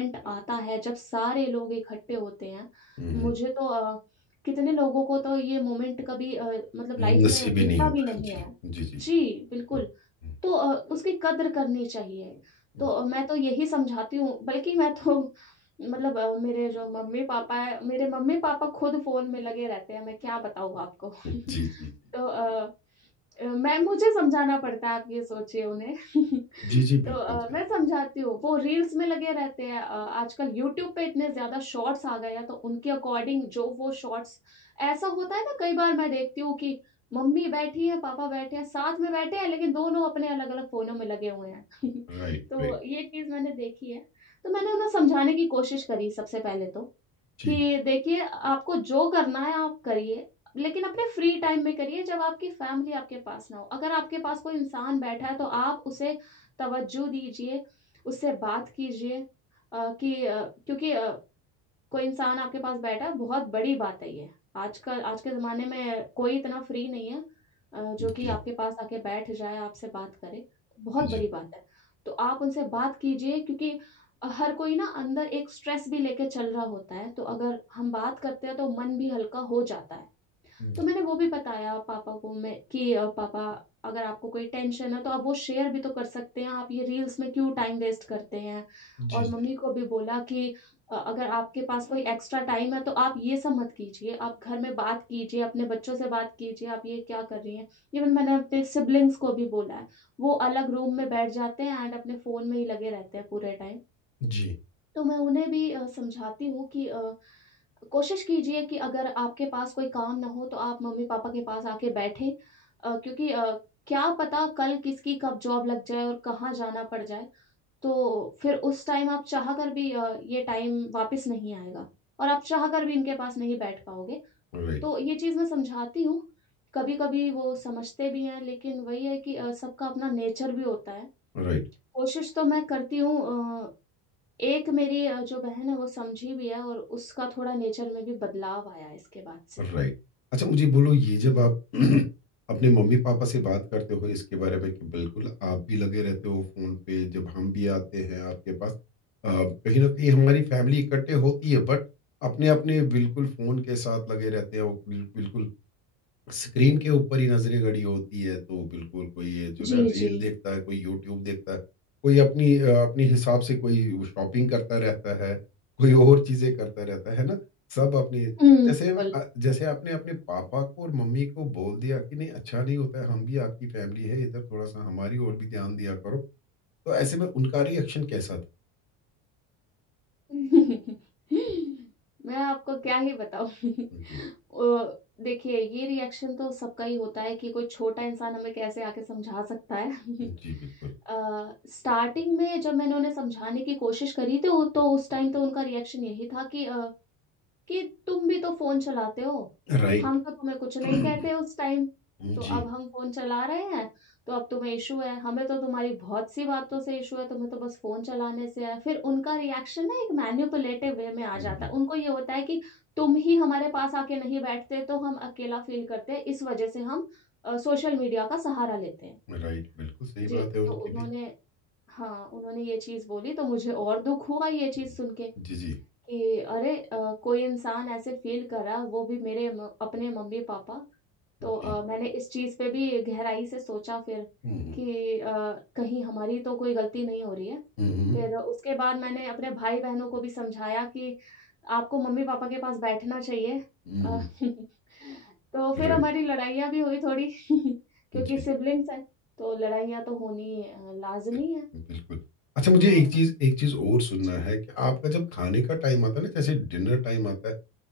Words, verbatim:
Moment आता है जब सारे लोग इकट्ठे होते हैं, हुँ, हुँ। मुझे तो अ, कितने लोगों को तो ये मोमेंट कभी अ, मतलब लाइफ में नसीब ही नहीं मिलता भी होता। नहीं जी, है। जी, जी। जी, हुँ, बिल्कुल। हुँ। तो अ, उसकी कद्र करनी चाहिए। तो अ, मैं तो यही समझाती हूँ, बल्कि मैं तो मतलब अ, मेरे जो मम्मी-पापा हैं, मेरे मम्मी-पापा खुद फ़ोन में लगे रहते हैं, मैं क्या बताऊँ आपको। जी, जी, जी। तो अ अ, मैं मुझे समझाना पड़ता है, आप ये सोचिए उन्हें। जी, जी, तो बिल्कुल अ, सही। मैं समझाती हूँ, वो रील्स में लगे रहते हैं। अ, आजकल यूट्यूब पे इतने ज़्यादा शॉर्ट्स आ गए हैं, तो उनके अकॉर्डिंग जो वो शॉर्ट्स ऐसा होता है ना, कई बार मैं देखती हूँ कि मम्मी बैठी है, पापा बैठे हैं, साथ में बैठे हैं, लेकिन दोनों अपने अलग-अलग फ़ोनों में लगे हुए हैं। Right, right. तो ये चीज़ मैंने देखी है। तो मैंने उन्हें समझाने की कोशिश करी सबसे पहले तो, जी, कि देखिए आपको जो करना है आप करिए, लेकिन अपने फ्री टाइम में करिए जब आपकी फैमिली आपके पास ना हो। अगर आपके पास कोई इंसान बैठा है तो आप उसे तवज्जो दीजिए, उससे बात कीजिए, अ, कि अ, क्योंकि अ, कोई इंसान आपके पास बैठा है, बहुत बड़ी बात है ये। आजकल आज के ज़माने में कोई इतना फ्री नहीं है अ, जो कि जी, आपके पास आके बैठ जाए, आपसे बात करे, बहुत जी, बड़ी बात है। तो आप उनसे बात कीजिए, क्योंकि अ, हर कोई ना अंदर एक स्ट्रेस भी लेके चल रहा होता है, तो अगर हम बात करते हैं तो मन भी हल्का हो जाता है। तो जी, मैंने वो भी बताया पापा को मैं कि अ, पापा, अगर आपको कोई टेंशन है तो आप वो शेयर भी तो कर सकते हैं, आप ये रील्स में क्यों टाइम वेस्ट करते हैं? जी, और जी, मम्मी को भी बोला कि अ, अगर आपके पास कोई एक्स्ट्रा टाइम है तो आप ये सब मत कीजिए, आप घर में बात कीजिए, अपने बच्चों से बात कीजिए, आप ये क्या कर रही हैं? इवन मैंने अपने सिबलिंग्स को भी बोला है, वो अलग रूम में बैठ जाते हैं एंड अपने फ़ोन में ही लगे रहते हैं पूरे टाइम। जी, तो मैं उन्हें भी अ, समझाती हूँ कि अ, कोशिश कीजिए कि अगर आपके पास कोई काम ना हो तो आप मम्मी-पापा के पास आके बैठें, अ, क्योंकि अ, क्या पता कल किसकी कब जॉब लग जाए और कहाँ जाना पड़ जाए। तो फिर उस टाइम आप चाह कर भी अ, ये टाइम वापस नहीं आएगा और आप चाह कर भी इनके पास नहीं बैठ पाओगे। राइट। तो ये चीज़ मैं समझाती हूँ। कभी-कभी वो समझते भी हैं, लेकिन वही है कि अ, सबका अपना नेचर भी होता है। राइट। कोशिश तो मैं करती हूँ। अ, एक मेरी अ, जो बहन है वो समझी भी है और उसका थोड़ा नेचर में भी बदलाव आया है इसके बाद से। राइट। अच्छा मुझे बोलो ये जब आप अपने मम्मी-पापा से बात करते हो इसके बारे में कि बिल्कुल आप भी लगे रहते हो फ़ोन पे, जब हम भी आते हैं आपके पास अ, कहीं न कहीं हमारी फैमिली इकट्ठे होती है बट अपने-अपने बिल्कुल फ़ोन के साथ लगे रहते हैं, वो बिल बिल्कुल स्क्रीन के ऊपर ही नज़रें गड़ी होती है, तो बिल्कुल कोई ये जो ना जी, जी। रील देखता है, कोई यूट्यूब देखता है, कोई अपनी अ, अपनी हिसाब से कोई शॉपिंग करता रहता है, कोई और चीज़ें करता रहता है ना? सब अपनी हुँ, जैसे बिल्कुल। अ, जैसे आपने अपने पापा को और मम्मी को बोल दिया कि नहीं अच्छा नहीं होता है, हम भी आपकी फैमिली है, इधर थोड़ा-सा हमारी ओर भी ध्यान दिया करो। तो ऐसे में उनका रिएक्शन कैसा था? मैं आपको क्या ही बताऊँ। जी। अ, देखिए, ये रिएक्शन तो सबका ही होता है कि कोई छोटा इंसान हमें कैसे आके समझा सकता है। जी, बिल्कुल। अ, स्टार्टिंग में जब मैंने उन्हें समझाने की कोशिश करी तो तो उस टाइम तो उनका रिएक्शन यही था कि अ, कि तुम भी तो फ़ोन चलाते हो, राइट। हम तो तुम्हें कुछ नहीं कहते उस टाइम, तो जी, अब हम फ़ोन चला रहे हैं, तो अब तुम्हें इश्यू है, हमें तो तुम्हारी बहुत-सी बातों से इश्यू है, तुम्हें तो बस फ़ोन चलाने से है। फिर उनका रिएक्शन ना एक मैनिपुलेटिव वे में आ जाता है, जी, उनको ये होता है कि तुम ही हमारे पास आके नहीं बैठते, तो हम अकेला फ़ील करते हैं, इस वजह से हम अ, सोशल मीडिया का सहारा लेते हैं। राइट, बिल्कुल सही जी, बात है तो उनकी भी। उन्होंने हाँ, उन्होंने ये चीज़ बोली तो मुझे और दुःख हुआ ये चीज़ सुन के। जी, जी। कि अरे अ, कोई इंसान ऐसे फ़ील कर रहा है, वो भी मेरे म अपने मम्मी-पापा। तो जी। अ, मैंने इस चीज़ पे भी गहराई से सोचा फिर हुँ, हुँ। कि अ, कहीं हमारी तो कोई गलती नहीं हो रही है। हुँ, हुँ। फिर उसके बाद मैंने अपने भाई-बहनों को भी समझाया कि आपको मम्मी-पापा के पास बैठना चाहिए। हुँ, अ, हुँ। तो फिर राइट। हमारी लड़ाइयाँ भी हुई थोड़ी क्योंकि जी, सिबलिंग्स हैं, तो लड़ाइयाँ तो होनी अ, लाज़मी है। बिल्कुल। अच्छा मुझे एक तो चीज़ एक चीज़ और सुनना जी। है कि आपका जब खाने का टाइम आता है ना, जैसे डिनर टाइम आता है,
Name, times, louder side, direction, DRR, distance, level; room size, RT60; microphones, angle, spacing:
voice 1, 0.0-4.0 4.4-8.5 9.0-9.9 10.4-12.4 12.8-15.5 15.8-21.8 22.1-22.7 23.4-36.7 37.1-46.8 47.4-50.2 50.5-57.6 58.0-59.2 59.7-61.2 61.9-64.3 64.5-67.2 67.7-70.4 70.8-71.6 72.1-80.0 80.5-97.6 97.9-103.8 104.9-107.4 107.9-113.6 113.9-117.3 117.8-121.9 122.2-124.2 124.8-126.2 126.7-131.1 131.9-133.7 134.4-139.7 141.4-141.5 159.6-160.3 168.4-168.7 169.0-169.1 180.3-181.0 181.3-181.9 182.2-184.9 185.2-196.9 197.7-199.5 200.0-201.9 202.4-203.9 204.3-217.0 217.4-219.1 220.2-221.3 221.9-225.3 226.1-230.8 231.4-234.3 234.8-237.6 238.1-243.6 244.0-244.6 244.9-247.7 248.1-249.0 249.4-251.6, left 3 dB, 10° left, -1 dB, 0.4 m, -29 dB
voice 2, 3.0-3.3 7.0-9.0 9.7-9.8 12.7-12.8 21.2-21.9 26.7-27.4 42.1-42.7 47.4-47.6 68.0-68.4 71.0-71.2 80.6-80.8 89.0-89.3 104.2-104.5 124.5-124.8 131.3-131.6 139.6-139.9 140.3-142.1 142.5-148.7 149.2-151.8 152.2-155.5 156.3-161.6 162.0-165.4 165.8-167.4 167.7-168.3 168.7-176.2 176.9-178.4 184.1-184.2 190.2-190.6 190.8-190.9 199.7-200.0 200.8-201.3 202.2-202.6 211.3-211.7 219.3-221.0 225.4-225.8 231.6-231.7 234.4-234.8 237.8-238.2 243.9-244.2 245.8-246.0 248.1-248.4 251.7-252.0 252.6-257.5, left 3 dB, 70° left, 5 dB, 1.0 m, -25 dB
2.9 x 2.2 x 2.6 m, 0.25 s
cardioid pair, 155°, 36 cm